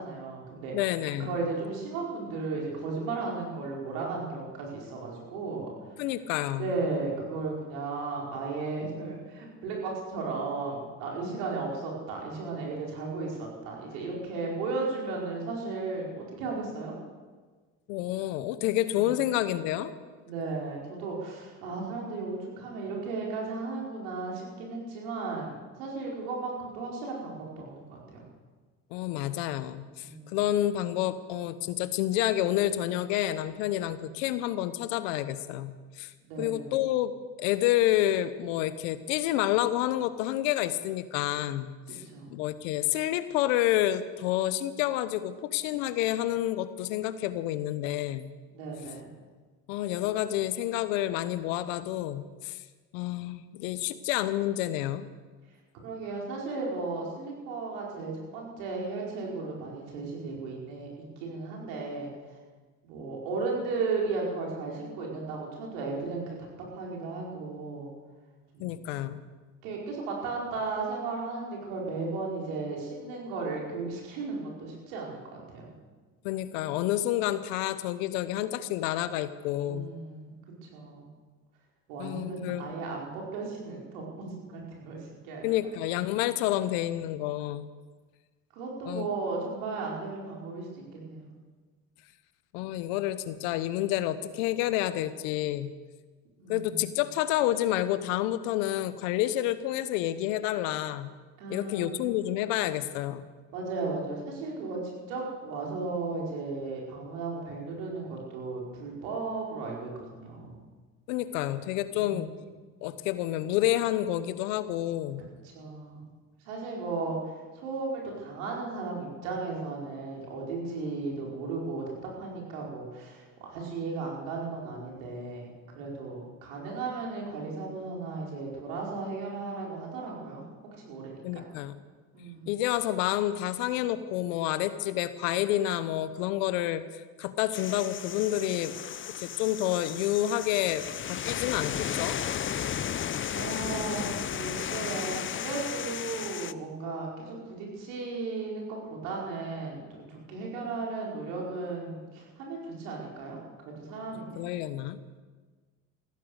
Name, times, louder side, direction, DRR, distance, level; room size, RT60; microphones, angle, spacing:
voice 1, 0.0-0.7 1.2-5.7 6.6-16.9 18.9-19.1 20.2-28.2 30.0-30.4 36.2-36.8 41.9-42.3 48.5-49.1 55.8-60.9 61.2-62.1 62.8-67.9 68.5-68.8 69.6-75.7 79.6-80.3 80.6-81.1 81.9-85.4 88.5-91.3 92.6-92.7 96.4-96.8 101.4-102.1 103.5-110.6 111.9-112.3 115.5-116.0 116.4-117.2 117.5-125.5 125.7-130.4 130.8-131.4 132.1-132.5 143.3-153.4 153.6-154.4, right 3 dB, 80° right, -2 dB, 4.9 m, -35 dB
voice 2, 0.7-1.4 6.0-6.7 17.9-19.9 28.9-36.1 36.4-37.1 37.4-42.0 42.3-48.3 49.7-52.6 52.9-55.0 68.6-69.2 76.2-79.9 82.0-82.7 85.4-87.7 88.9-89.1 92.5-95.7 96.5-101.1 101.5-103.3 111.1-112.3 112.8-115.3 131.2-131.8 132.5-138.8 139.2-142.2 154.4-155.0, left 13 dB, 80° left, 13 dB, 1.1 m, -29 dB
sound 1, 137.5-146.5, left 9 dB, 30° left, 0.6 m, -34 dB
15.5 x 14.5 x 6.5 m, 1.4 s
supercardioid pair, 75°, 39 cm